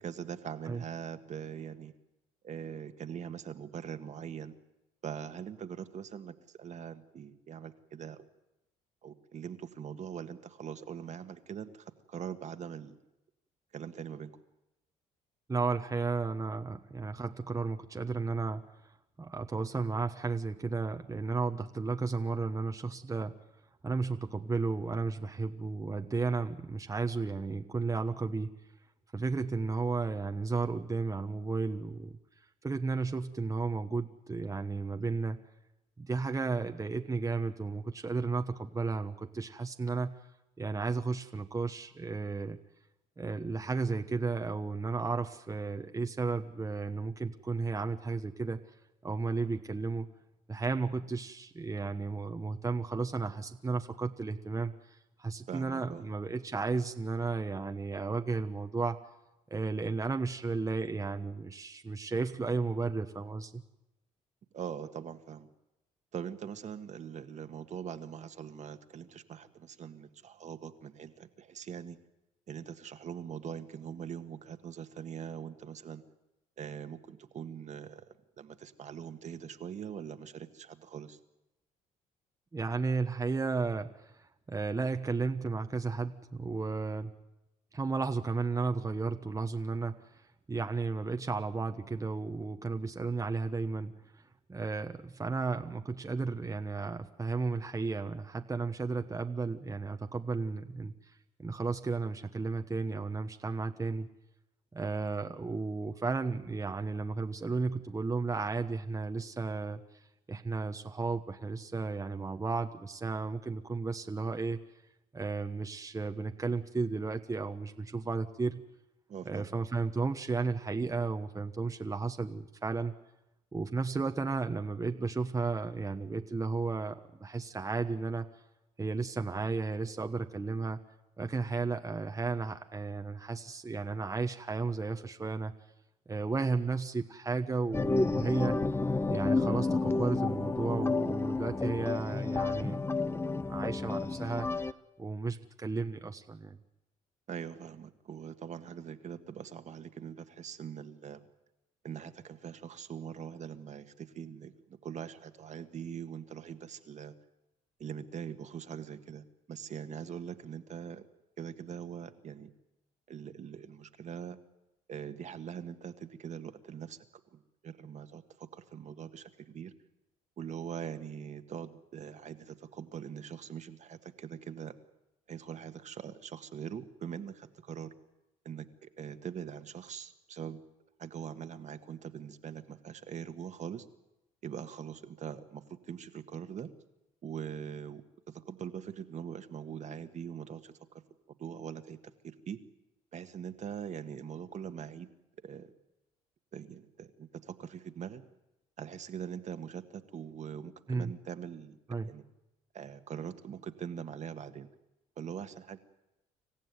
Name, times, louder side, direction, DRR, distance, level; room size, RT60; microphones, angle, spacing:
voice 1, 0.0-1.9 2.4-4.6 5.0-8.3 9.0-13.0 13.7-14.3 55.5-56.1 64.5-65.5 66.1-72.0 72.5-76.0 76.6-78.1 78.4-81.2 119.1-119.5 147.3-151.2 151.8-157.1 157.8-161.0 161.4-162.5 163.1-164.4 164.9-167.0 167.3-169.7 170.4-174.7 175.3-177.9 178.5-180.6 181.0-183.9 184.4-186.7 187.2-191.0 191.4-192.0 192.2-192.6 193.1-195.1 195.4-195.7 196.5-198.2 198.8-201.8 202.0-202.2 202.7-204.7 205.2-205.8, right 8 dB, 55° right, 8 dB, 1.6 m, -42 dB
voice 2, 15.5-18.6 19.2-23.4 23.8-28.6 29.1-32.2 32.6-35.5 36.0-40.2 40.6-42.6 43.2-48.6 49.0-50.1 50.5-59.0 59.5-63.6 82.5-87.2 87.7-90.2 90.5-94.2 94.5-100.9 101.4-104.1 104.7-114.6 115.1-118.6 119.2-122.9 123.5-128.3 128.8-130.8 131.2-135.5 136.1-138.6 139.1-142.8 143.3-144.7 145.0-146.6 200.9-201.1 201.9-202.1, right 4 dB, 20° right, 6 dB, 1.2 m, -33 dB
sound 1, 137.7-144.7, left 3 dB, 15° left, 0.8 m, -30 dB
26.0 x 15.0 x 9.5 m, 0.95 s
supercardioid pair, 75°, 15 cm